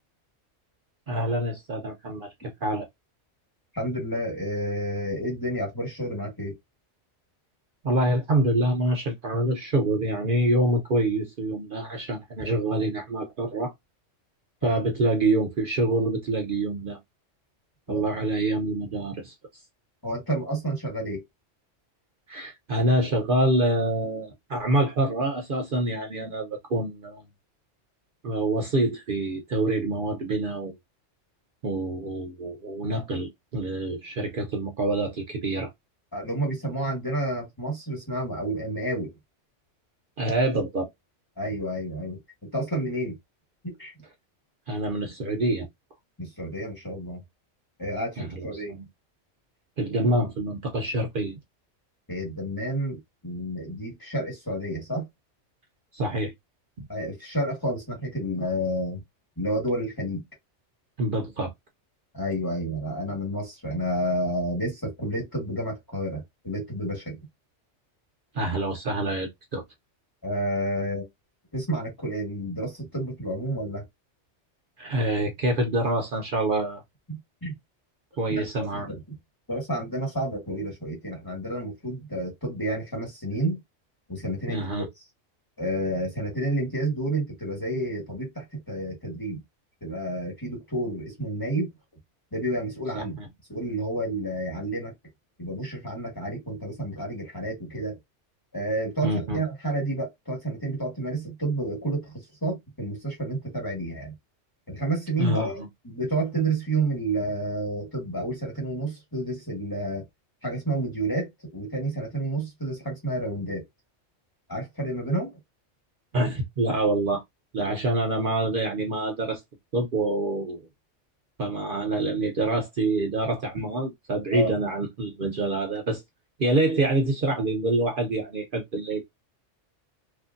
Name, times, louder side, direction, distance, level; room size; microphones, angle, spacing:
voice 1, 1.1-2.8 7.8-13.7 14.6-17.0 17.9-19.3 22.3-27.2 28.2-30.7 31.6-35.7 40.2-40.9 44.7-45.7 48.2-48.4 48.7-48.9 49.8-51.3 55.9-56.3 61.0-61.5 68.3-69.6 74.8-76.8 78.2-78.9 84.5-84.9 92.9-93.1 99.0-99.4 105.2-105.7 116.1-117.2 117.5-119.4 119.7-120.6 121.4-126.0 126.4-129.0, right 2 dB, 50° right, 0.8 m, -26 dB
voice 2, 3.7-6.5 14.6-14.8 17.9-18.0 20.0-21.2 36.1-39.1 41.4-43.2 43.6-43.9 46.2-47.2 47.8-48.7 52.1-55.1 56.9-59.0 59.4-60.2 62.1-67.2 70.2-71.0 71.5-73.8 77.1-77.5 78.3-78.4 78.7-79.2 79.5-83.6 84.1-84.9 85.6-89.4 89.8-91.7 92.3-93.2 93.5-94.9 95.4-98.0 98.5-102.1 102.4-104.1 104.7-110.0 110.4-113.6 114.5-115.3 124.3-124.5, right 1 dB, 20° left, 1.3 m, -30 dB
3.1 x 2.6 x 2.5 m
omnidirectional pair, 1.2 m